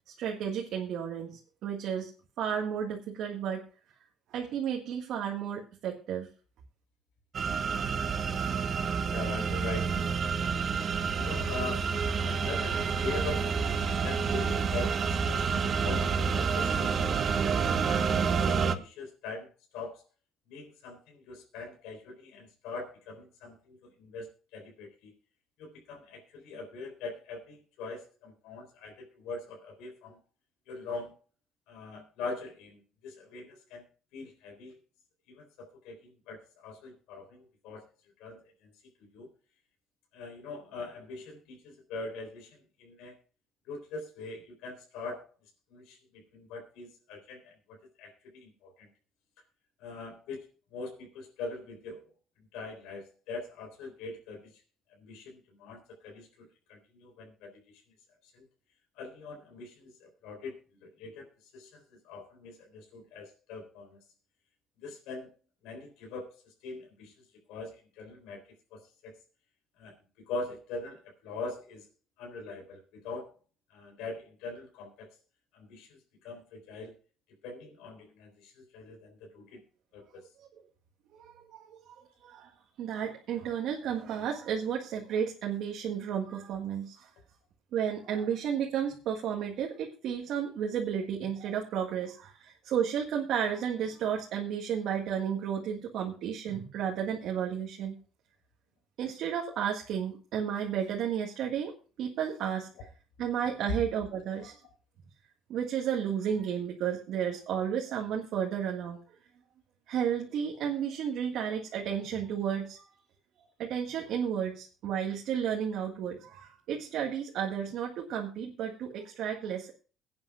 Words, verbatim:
strategic endurance, which is far more difficult but ultimately far more effective. Yeah, that's right. You know, uh, the fear of absolute certainty is one of the toughest emotions to handle. It ensures time stops being something you spend casually and start becoming something you invest deliberately. You become actually aware that every choice compounds either towards or away from your long, uh, larger aim. This awareness can feel heavy, even suffocating, but it's also empowering because it returns agency to you. Uh, you know, uh, ambition teaches prioritization in a ruthless way. You can start distinguishing between what is urgent and what is actually important, uh, which most people struggle with their entire lives. That's also a great courage. Ambition demands the courage to continue when validation is absent. Early on, ambition is applauded. Later, persistence is often misunderstood as stubbornness. This when many give up, sustained ambitions requires internal metrics for success uh, because external applause is unreliable. Without uh, that internal complex, ambitions become fragile, depending on recognitions rather than the rooted purpose. That internal compass is what separates ambition from performance. When ambition becomes performative, it feeds on visibility instead of progress. Social comparison distorts ambition by turning growth into competition rather than evolution. Instead of asking, am I better than yesterday? People ask, am I ahead of others? Which is a losing game because there's always someone further along. Healthy ambition redirects attention towards attention inwards while still learning outwards. It studies others not to compete but to extract less,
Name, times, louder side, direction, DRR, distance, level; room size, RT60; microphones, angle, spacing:
voice 1, 0.2-2.1 2.4-3.6 4.3-6.3 81.1-81.9 82.2-82.5 82.8-87.1 87.7-97.9 99.0-102.7 103.2-104.6 105.5-109.0 109.9-112.8 113.6-119.7, right 8 dB, 65° right, 1 dB, 1.7 m, -32 dB
sound 1, 7.3-18.8, right 5 dB, 40° right, 0.9 m, -29 dB
voice 2, 9.0-10.1 11.2-11.9 12.2-17.2 17.6-18.1 18.4-20.0 20.5-25.1 25.6-30.2 30.7-31.1 31.7-33.9 34.1-34.7 35.3-37.9 38.2-38.7 39.1-39.3 40.1-43.2 43.7-45.3 45.7-48.9 49.8-50.4 50.7-52.0 52.5-54.6 55.0-57.8 58.2-58.4 58.9-61.2 61.5-64.0 64.8-65.3 65.6-67.1 67.5-68.4 68.7-69.1 69.8-69.9 70.3-71.8 72.2-73.3 73.7-75.1 75.5-76.9 77.4-79.6 79.9-80.2 104.3-104.5, left 3 dB, 90° left, 1 dB, 3.8 m, -42 dB
23.0 x 8.7 x 2.4 m, 0.37 s
cardioid pair, 130°, 0 cm